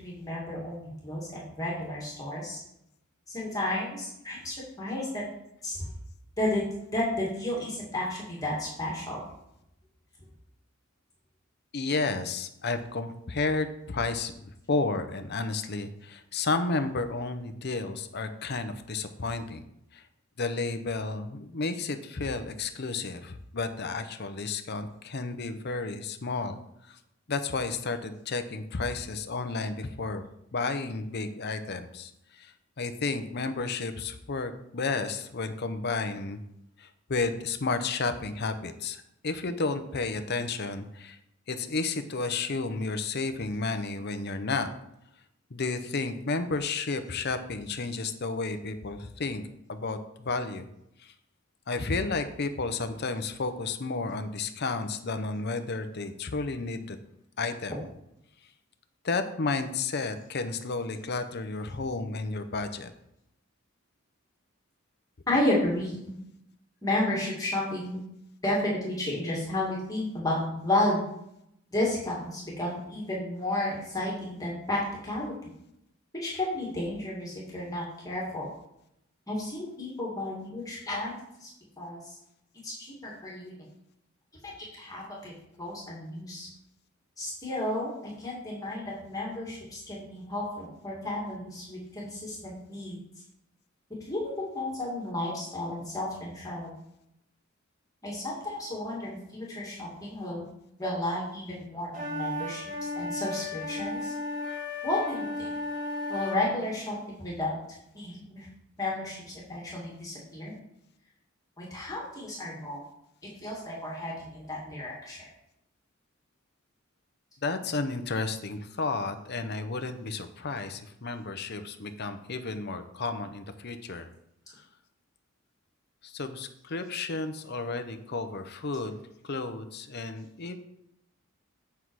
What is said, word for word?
treat member-only deals at regular stores. Sometimes I'm surprised that s- that the, that the deal isn't actually that special. Yes, I've compared prices before, and honestly, some member only deals are kind of disappointing. The label makes it feel exclusive, but the actual discount can be very small. That's why I started checking prices online before buying big items. I think memberships work best when combined with smart shopping habits. If you don't pay attention, it's easy to assume you're saving money when you're not. Do you think membership shopping changes the way people think about value? I feel like people sometimes focus more on discounts than on whether they truly need the item. That mindset can slowly clutter your home and your budget. I agree. Membership shopping definitely changes how we think about value. Discounts become even more exciting than practicality, which can be dangerous if you're not careful. I've seen people buy huge quantities because it's cheaper per unit, even if half of it goes unused. Still, I can't deny that memberships can be helpful for families with consistent needs. It really depends on lifestyle and self control. I sometimes wonder if future shopping will rely even more on memberships and subscriptions. What do you think? Will regular shopping without paid memberships eventually disappear? With how things are going, it feels like we're heading in that direction. That's an interesting thought, and I wouldn't be surprised if memberships become even more common in the future. Subscriptions already cover food, clothes, and e-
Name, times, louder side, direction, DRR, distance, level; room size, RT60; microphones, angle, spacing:
voice 1, 0.0-2.6 3.3-5.2 5.6-5.9 6.4-6.6 6.9-9.2 65.3-66.1 66.8-68.0 68.4-71.0 71.7-75.5 76.2-78.5 79.3-81.1 81.4-81.5 81.8-82.1 82.6-83.5 84.4-85.3 85.6-86.5 87.2-93.0 94.1-96.7 98.0-100.5 100.8-104.1 104.8-105.5 106.1-107.6 107.9-108.5 108.8-110.5 111.6-112.8 113.4-115.3, left 1 dB, 15° left, -4 dB, 2.2 m, -32 dB
voice 2, 11.7-14.3 14.7-19.6 19.9-20.0 20.4-26.6 26.9-27.0 27.3-30.2 30.5-32.1 32.4-32.5 32.8-36.4 36.8-41.2 41.5-44.7 45.5-49.4 49.7-50.0 50.3-50.7 51.7-57.0 57.4-57.8 59.0-62.9 117.4-124.1 126.0-129.0 129.2-130.6, left 3 dB, 50° left, 9 dB, 0.7 m, -32 dB
sound 1, 101.9-106.4, left 2 dB, 40° right, 1.5 m, -34 dB
8.1 x 5.7 x 4.7 m, 0.80 s
head